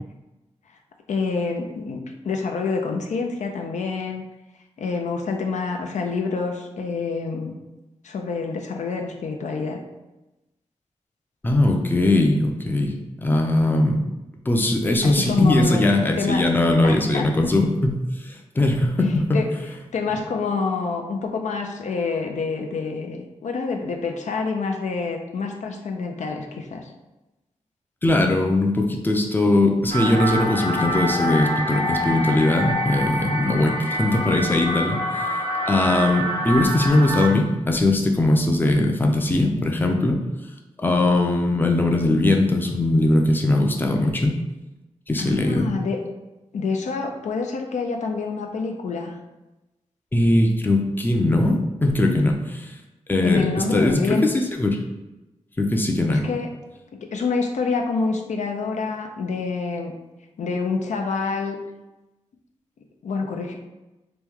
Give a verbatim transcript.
Eh, desarrollo de conciencia también. Eh, me gusta el tema, o sea, libros eh, sobre el desarrollo de la espiritualidad. Ah, ok, ok. Ah, pues eso Así sí, eso como ya, eso ya tema, no, no, eso ya no consumo. Pero, te- temas como un poco más eh, de, de, bueno, de, de pensar y más de más trascendentales quizás. claro, un, un poquito esto, es que yo no suelo consumir tanto de esto de espiritu- espiritualidad, eh, no voy tanto para esa índole. Am, libros que sí me han gustado a mí, ha sido este como estos de, de fantasía, por ejemplo. Am, El nombre del viento es un libro que sí me ha gustado mucho, que sí he leído. Ah, de, de eso puede ser que haya también una película Y creo que no, creo que no. en Eh, el nombre esta del es, creo que sí, viento. seguro. Creo que sí que Es no. que es una historia como inspiradora de, de un chaval, bueno, corrige,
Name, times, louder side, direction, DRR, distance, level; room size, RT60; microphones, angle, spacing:
voice 1, 1.1-4.2 4.8-7.6 8.0-9.8 15.0-15.8 16.2-16.4 16.8-17.3 19.3-19.5 19.9-26.9 45.2-46.0 46.5-49.2 53.2-54.3 56.1-56.5 56.9-59.9 60.4-61.6 63.0-63.6, left 4 dB, 80° left, 3 dB, 0.4 m, -27 dB
voice 2, 11.4-14.0 14.5-19.4 28.0-35.3 35.7-40.2 40.8-44.3 45.1-45.7 50.1-52.7 53.1-53.4 53.7-54.8 55.6-56.2, left 2 dB, 15° left, 2 dB, 0.4 m, -20 dB
sound 1, 29.9-37.3, equal, 60° left, 1.1 m, -26 dB
3.0 x 2.2 x 3.5 m, 1.0 s
wide cardioid pair, 75°, 12 cm